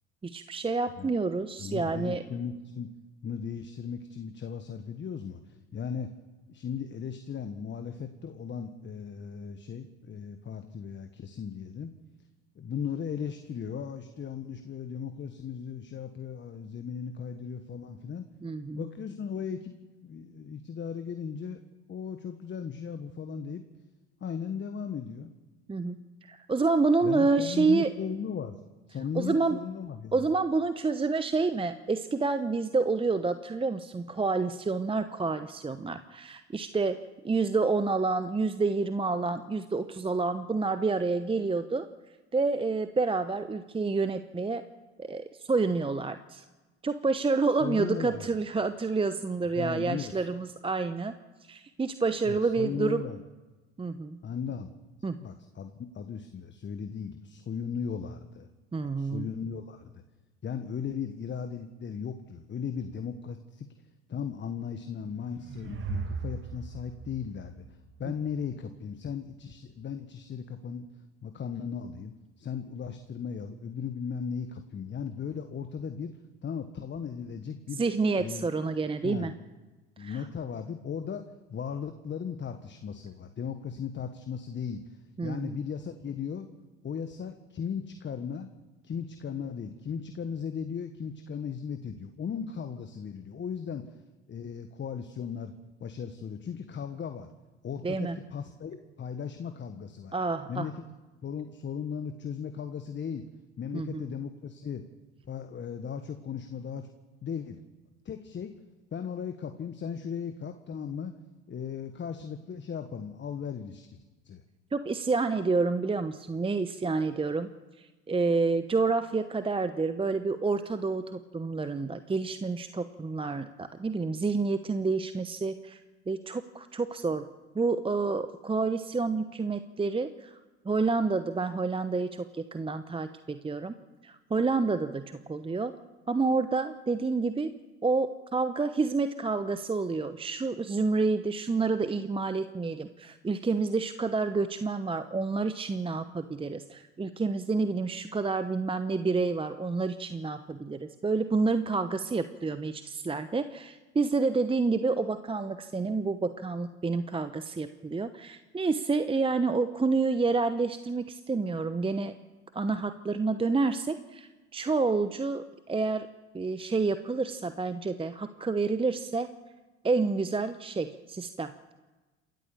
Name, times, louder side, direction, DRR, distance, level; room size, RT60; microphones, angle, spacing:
voice 1, 0.2-2.2 18.4-18.9 25.7-27.9 29.1-29.6 30.1-41.9 42.3-44.6 45.0-46.4 46.8-53.0 53.8-54.2 55.0-55.2 58.7-59.3 77.8-79.3 80.0-80.2 85.2-85.6 97.8-98.2 100.1-100.7 103.7-104.0 114.7-117.5 117.8-125.8 126.1-127.3 127.5-130.4 130.6-133.7 134.0-135.7 136.1-137.5 137.8-162.1 162.5-166.1 166.3-169.3 169.8-171.7, right 4 dB, 15° right, 11 dB, 0.9 m, -29 dB
voice 2, 1.6-2.9 3.2-6.1 6.5-12.0 12.5-18.3 18.7-19.7 20.0-21.6 21.9-23.6 24.2-25.3 27.0-28.6 28.9-30.3 47.6-48.3 49.5-50.2 52.2-53.2 54.2-54.7 55.2-58.5 59.0-60.0 60.4-63.7 64.1-70.9 71.2-77.8 78.2-78.5 79.0-79.3 80.0-81.2 81.5-86.5 86.8-88.5 88.8-93.9 94.3-95.5 95.8-97.3 97.6-100.1 100.5-100.8 101.2-103.3 103.6-104.8 105.2-106.9 107.2-107.6 108.0-108.5 108.9-111.1 111.5-113.9 114.2-114.4, left 7 dB, 30° left, 8 dB, 1.4 m, -37 dB
sound 1, 64.9-68.4, right 4 dB, 35° right, 1.9 m, -38 dB
28.5 x 13.5 x 7.1 m, 1.2 s
hypercardioid pair, 65°, 35 cm